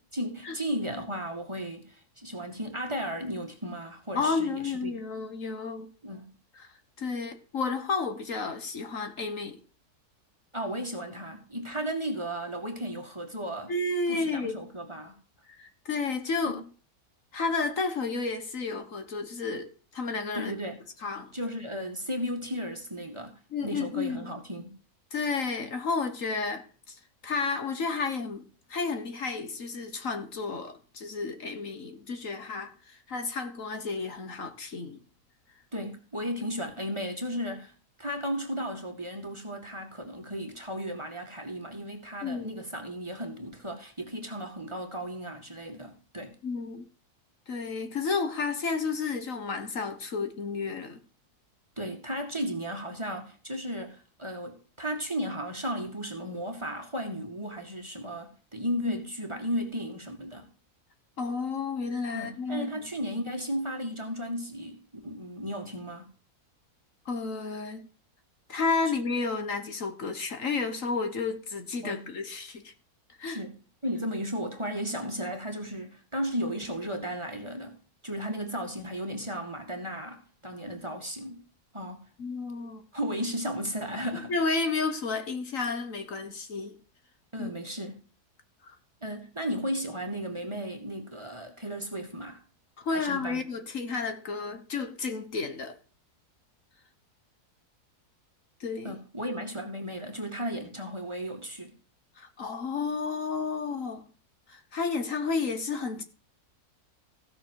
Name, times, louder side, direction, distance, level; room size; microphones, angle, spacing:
voice 1, 0.1-5.0 6.0-6.3 10.5-13.7 14.1-15.2 16.4-16.6 20.3-20.8 21.3-24.8 35.7-46.4 51.8-60.5 62.1-66.1 71.8-72.1 73.3-73.6 73.8-77.8 78.0-81.4 81.7-82.1 82.9-84.3 87.3-88.1 89.0-92.4 92.9-93.5 98.8-101.7, equal, 20° right, 2.0 m, -35 dB
voice 2, 4.1-5.9 6.6-6.7 7.0-9.6 13.7-14.5 15.5-16.6 17.3-20.5 21.0-21.3 23.5-24.3 25.1-27.0 27.2-28.4 28.7-35.0 42.2-42.6 46.4-46.8 47.5-51.0 61.2-62.9 67.0-67.9 68.5-72.7 73.2-73.4 82.2-82.8 84.3-86.8 87.4-87.5 88.6-88.7 92.8-95.8 98.6-98.9 102.2-104.0 104.5-106.0, left 4 dB, 60° left, 1.7 m, -32 dB
16.0 x 6.6 x 4.7 m
omnidirectional pair, 1.6 m